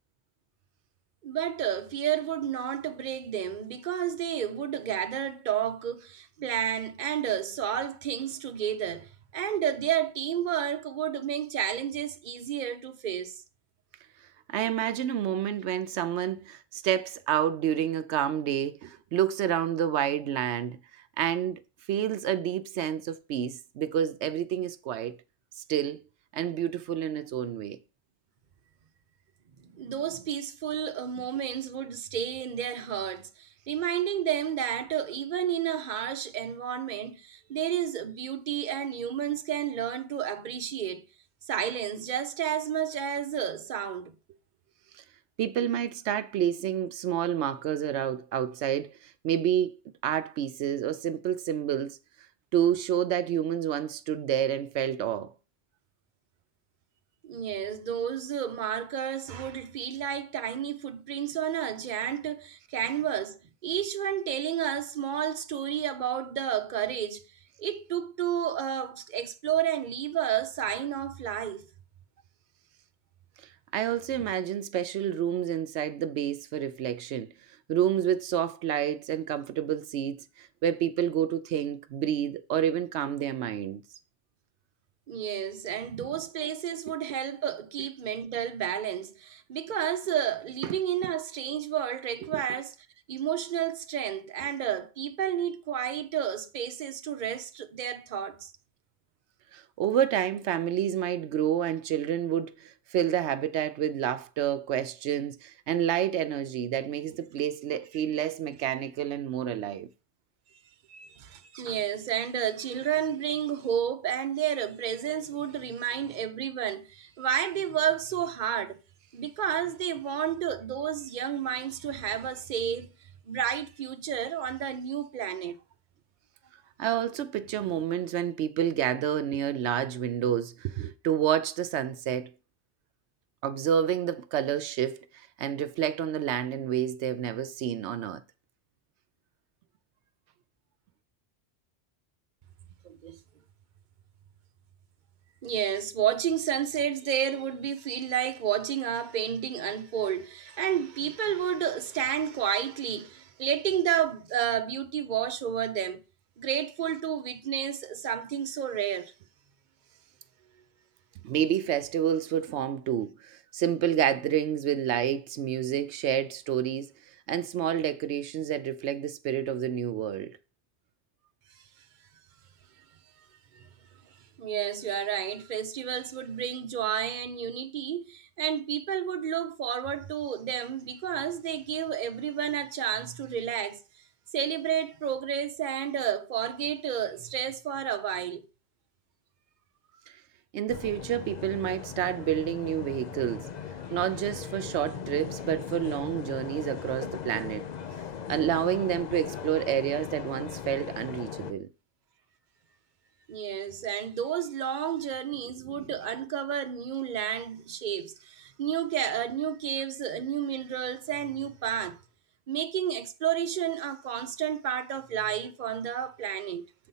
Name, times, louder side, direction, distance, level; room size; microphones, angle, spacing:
voice 1, 1.2-13.4 29.6-41.0 41.5-44.1 57.2-67.3 67.6-71.7 85.1-92.7 93.1-98.5 110.9-118.8 119.1-122.9 123.3-125.6 142.8-143.2 145.4-156.0 156.4-159.1 173.5-173.7 174.4-183.8 184.3-188.5 203.3-212.0 212.5-216.6, right 9 dB, 50° right, 0.8 m, -31 dB
voice 2, 14.5-20.8 21.2-21.6 21.9-25.2 25.7-26.0 26.3-27.8 45.4-48.9 49.2-49.8 50.0-52.0 52.5-55.3 73.7-77.3 77.7-83.8 85.9-86.1 92.3-92.4 99.5-109.9 126.8-132.3 133.4-135.0 135.4-138.2 161.2-166.9 167.3-170.4 190.5-193.5 193.9-197.7 198.3-201.7 205.6-205.9, right 10 dB, 85° right, 0.9 m, -29 dB
sound 1, 190.7-201.5, left 7 dB, 50° left, 0.6 m, -38 dB
7.3 x 4.1 x 5.5 m
omnidirectional pair, 1.1 m